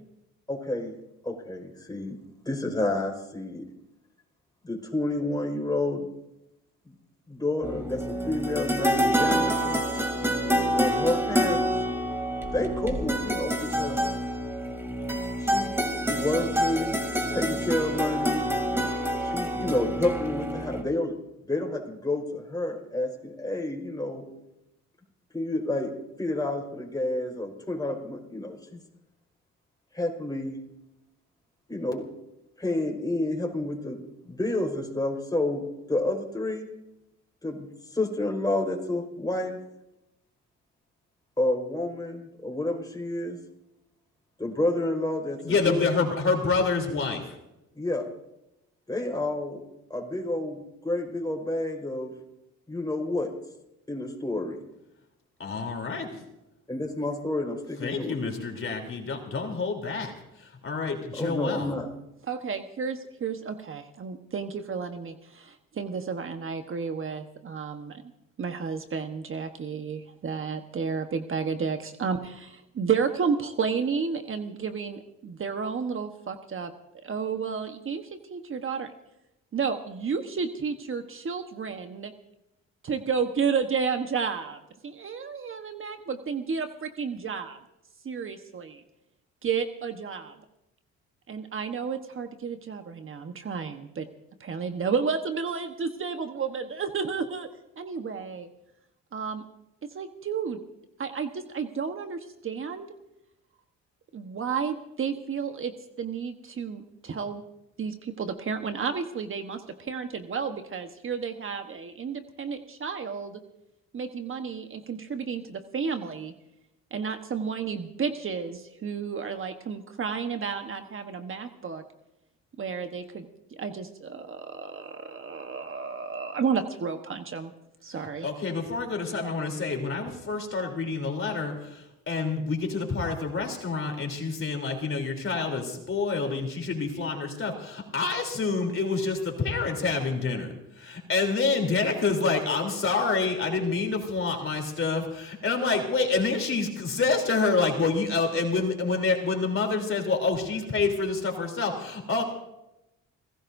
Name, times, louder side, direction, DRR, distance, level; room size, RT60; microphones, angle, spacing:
voice 1, 0.5-1.0 1.2-2.2 2.4-3.6 4.6-6.0 6.8-6.9 7.3-9.8 10.7-11.7 12.5-14.0 15.4-15.7 16.1-17.0 17.3-18.4 19.2-21.1 21.4-24.2 25.3-25.9 26.2-28.8 29.9-30.6 31.7-32.0 32.6-36.7 37.4-39.6 41.4-43.4 44.4-45.4 45.6-45.8 47.7-48.1 48.9-49.6 49.9-52.1 52.7-53.3 53.9-54.6 56.7-58.2 61.2-61.9, left 2 dB, 15° left, 1 dB, 4.8 m, -29 dB
sound 1, 7.6-20.8, equal, 10° right, 2.9 m, -27 dB
voice 2, 45.4-47.3 55.4-56.1 57.8-60.1 60.4-61.7 128.2-140.5 140.8-152.2, left 4 dB, 45° left, 2 dB, 3.5 m, -27 dB
voice 3, 62.3-68.0 68.4-76.7 77.0-78.9 79.5-82.1 82.8-87.6 88.0-88.8 89.4-90.3 91.3-94.1 94.4-97.5 97.8-98.5 99.1-99.4 99.8-100.6 101.0-102.9 104.1-107.4 107.8-113.4 113.9-116.3 116.9-121.8 122.6-123.2 123.5-127.5 127.8-128.3, right 6 dB, 45° right, 6 dB, 1.3 m, -32 dB
29.5 x 16.5 x 2.7 m, 0.89 s
cardioid pair, 90°, 30 cm